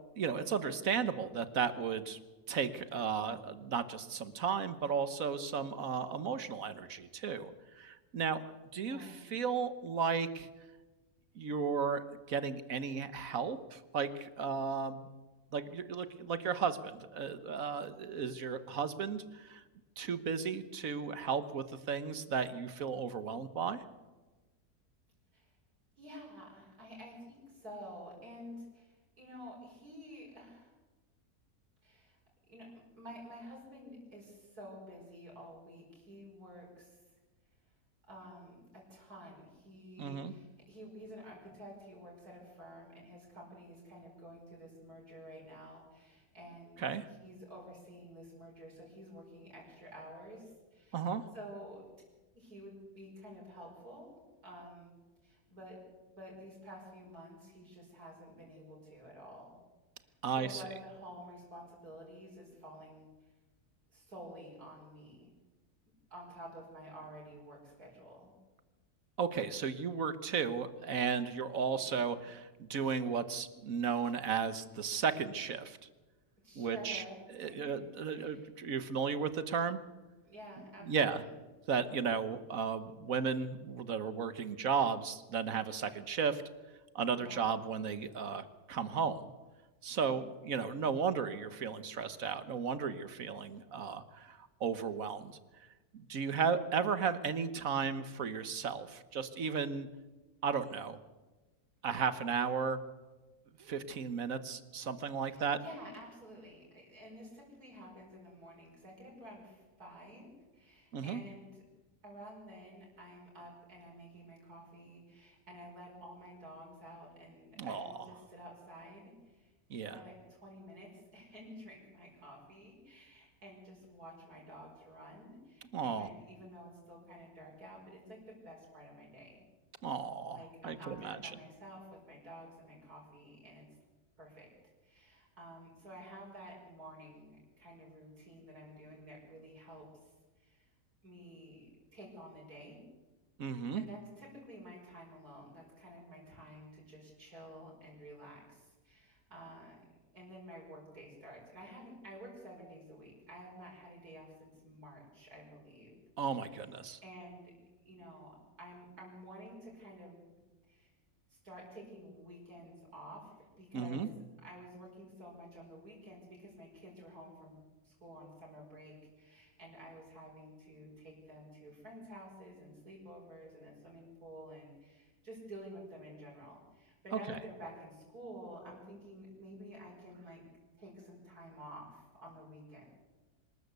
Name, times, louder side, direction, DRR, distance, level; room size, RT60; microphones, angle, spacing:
voice 1, 0.2-2.2 2.5-9.1 9.3-10.5 11.3-15.1 15.5-19.6 20.0-23.8 40.0-40.3 46.8-47.0 50.9-51.2 60.2-60.6 69.2-75.8 76.5-77.0 77.4-79.8 80.8-81.2 81.7-86.4 86.9-89.3 89.8-95.3 95.9-99.9 100.4-101.0 101.8-102.8 103.6-105.6 110.9-111.2 117.6-118.0 119.7-120.0 125.7-126.1 129.8-130.4 130.6-131.2 143.4-143.8 156.2-157.0 163.7-164.1 177.1-177.4, right 6 dB, 65° right, 13 dB, 1.6 m, -35 dB
voice 2, 8.8-9.2 25.3-25.5 26.0-30.7 31.8-32.2 32.5-37.0 38.1-46.8 47.2-51.9 52.3-54.9 55.2-55.8 56.2-59.6 60.0-63.3 63.9-65.3 66.1-68.3 76.4-77.7 78.1-78.5 80.2-81.3 87.1-87.5 90.0-90.3 105.2-111.6 112.0-119.5 119.9-129.4 130.3-133.6 134.2-134.5 134.8-140.1 140.4-140.7 141.0-142.8 143.4-149.8 150.1-156.0 156.5-156.7 157.0-157.5 157.9-160.3 160.7-160.9 161.3-163.3 163.6-164.1 164.4-167.6 167.8-180.4 180.8-182.9, equal, 85° right, -2 dB, 5.8 m, -51 dB
25.0 x 13.5 x 8.2 m, 1.2 s
omnidirectional pair, 1.6 m